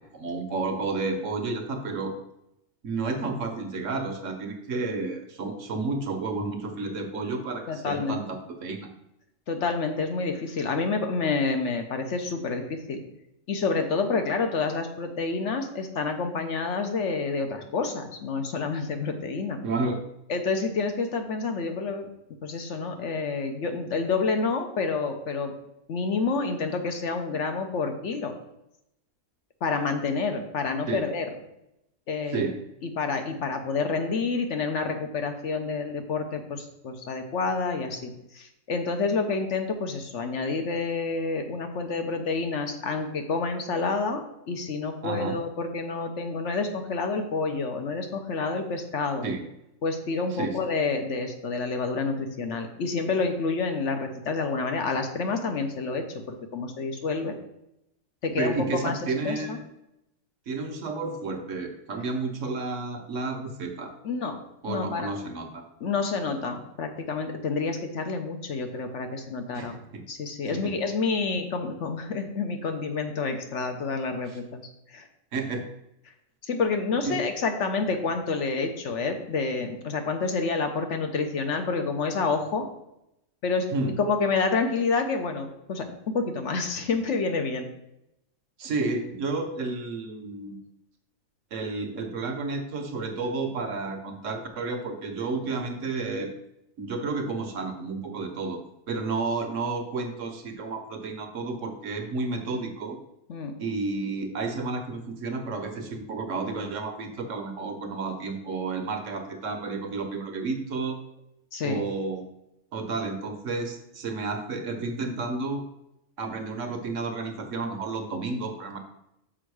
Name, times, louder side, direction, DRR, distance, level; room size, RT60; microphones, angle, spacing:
voice 1, 0.0-2.1 2.8-8.9 19.6-20.0 30.9-31.0 32.3-32.6 45.0-45.4 49.2-49.4 50.4-50.6 58.3-59.6 60.5-63.9 64.6-65.6 69.5-70.0 70.5-70.8 75.3-75.7 77.0-77.2 83.7-83.9 88.6-90.6 91.5-96.3 96.8-98.6 98.9-103.0 103.6-111.0 111.6-112.3 112.7-115.6 116.2-118.8, right 3 dB, 60° right, 5 dB, 1.2 m, -31 dB
voice 2, 7.7-8.2 9.5-13.0 13.5-19.6 20.3-22.1 22.4-25.5 25.9-28.3 29.6-31.3 32.1-32.5 32.8-49.3 49.8-57.3 58.2-59.0 59.2-59.6 64.0-64.4 64.7-65.1 65.8-69.8 70.1-75.1 76.4-82.7 83.4-83.7 84.0-87.7 103.3-103.5 111.5-111.8, left 4 dB, 60° left, 5 dB, 1.0 m, -28 dB
6.2 x 5.5 x 4.7 m, 0.83 s
omnidirectional pair, 1.5 m